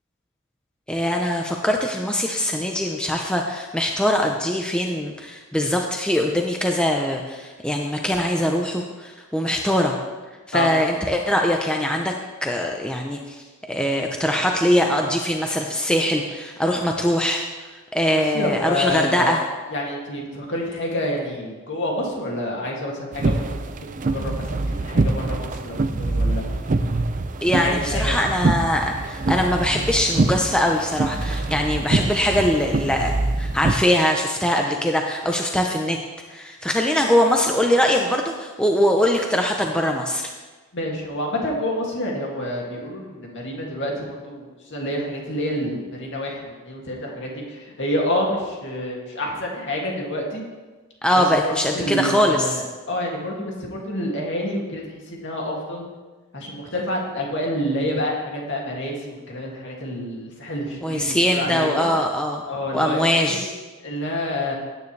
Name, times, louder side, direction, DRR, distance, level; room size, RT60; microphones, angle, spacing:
voice 1, 0.9-10.0 10.5-12.1 12.4-13.4 13.7-17.4 17.9-19.4 27.4-36.0 36.3-40.3 51.0-52.6 60.8-62.4 62.7-63.5, equal, 5° left, 1 dB, 0.7 m, -22 dB
voice 2, 18.3-19.3 19.7-27.1 27.6-28.3 40.7-50.4 51.1-55.9 56.3-61.9 62.5-63.5 63.8-64.5, left 1 dB, 55° left, -1 dB, 2.4 m, -28 dB
sound 1, 23.1-33.8, right 2 dB, 35° right, 0.5 m, -24 dB
16.5 x 9.5 x 3.3 m, 1.3 s
head